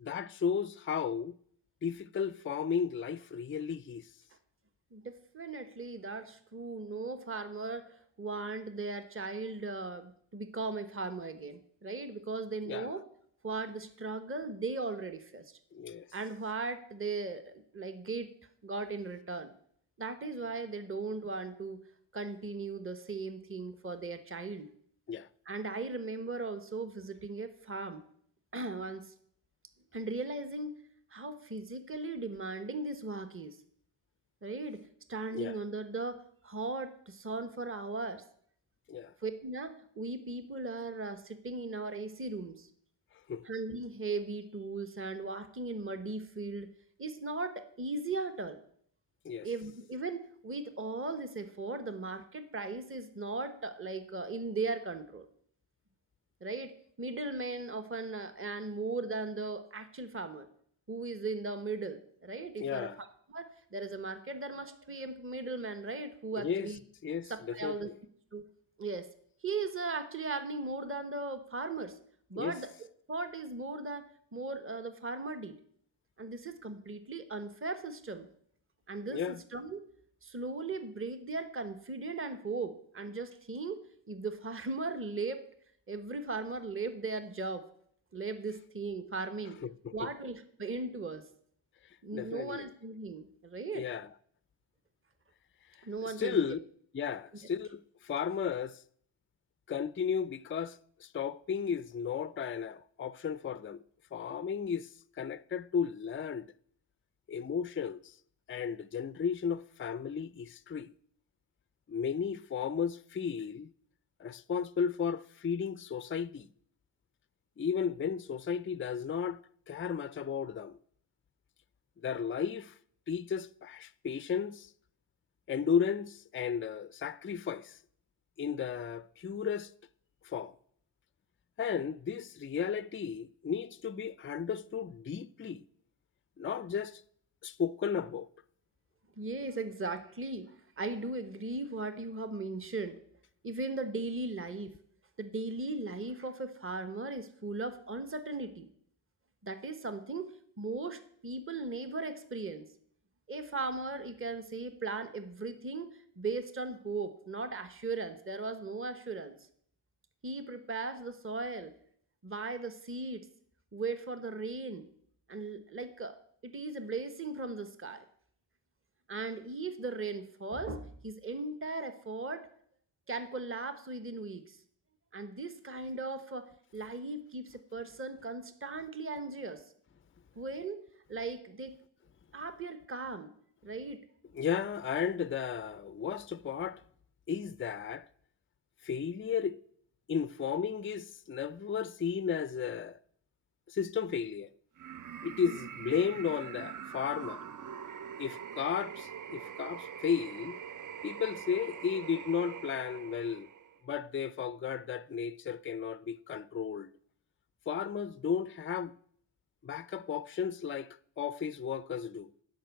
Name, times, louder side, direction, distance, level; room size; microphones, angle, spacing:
voice 1, 0.0-1.4 1.8-4.1 12.7-12.9 15.7-16.1 25.1-25.3 35.3-35.6 38.9-39.1 43.3-43.5 49.2-49.5 62.6-63.0 66.4-66.7 67.0-67.9 72.4-72.5 79.1-79.4 89.6-90.1 92.1-92.7 93.7-94.1 96.0-96.6 96.9-98.8 99.7-103.8 104.1-104.9 105.2-106.5 107.3-108.1 108.5-110.9 111.9-113.7 114.2-116.5 117.6-119.4 119.7-120.8 122.0-122.7 123.1-124.7 125.5-127.8 128.4-129.7 130.2-130.5 131.6-135.7 136.4-137.0 137.4-138.3 184.3-186.8 187.3-188.1 188.8-189.6 190.1-193.0 193.7-194.5 195.2-197.4 198.2-200.6 201.0-203.5 203.8-206.9 207.7-208.9 209.6-212.3, left 7 dB, 25° left, 0.4 m, -34 dB
voice 2, 4.9-13.0 13.4-15.4 16.1-18.3 18.6-19.5 20.0-21.9 22.1-24.7 25.5-28.0 28.5-29.1 29.9-30.8 31.1-33.6 34.4-34.8 35.1-36.2 36.4-38.2 39.2-42.7 43.4-46.7 47.0-48.6 49.4-55.3 56.4-56.7 57.0-60.5 60.9-62.9 63.3-66.8 67.3-67.9 68.3-68.4 68.8-69.1 69.4-72.0 72.3-72.7 73.1-74.1 74.3-75.6 76.2-78.3 78.9-79.8 80.2-83.8 84.1-85.4 85.9-87.7 88.1-89.6 89.9-91.2 92.0-93.8 95.8-96.6 139.2-143.0 143.4-144.7 145.2-148.7 149.4-152.7 153.3-155.9 156.2-159.4 160.2-161.7 162.2-163.3 163.7-164.9 165.3-168.0 169.1-172.5 173.1-174.6 175.1-176.5 176.7-179.6 180.4-180.8 181.1-181.8 182.3-183.3 183.6-184.0, right 3 dB, 25° right, 1.1 m, -38 dB
sound 1, 194.8-203.8, right 9 dB, 40° right, 0.4 m, -44 dB
12.0 x 5.3 x 8.2 m
wide cardioid pair, 70°, 49 cm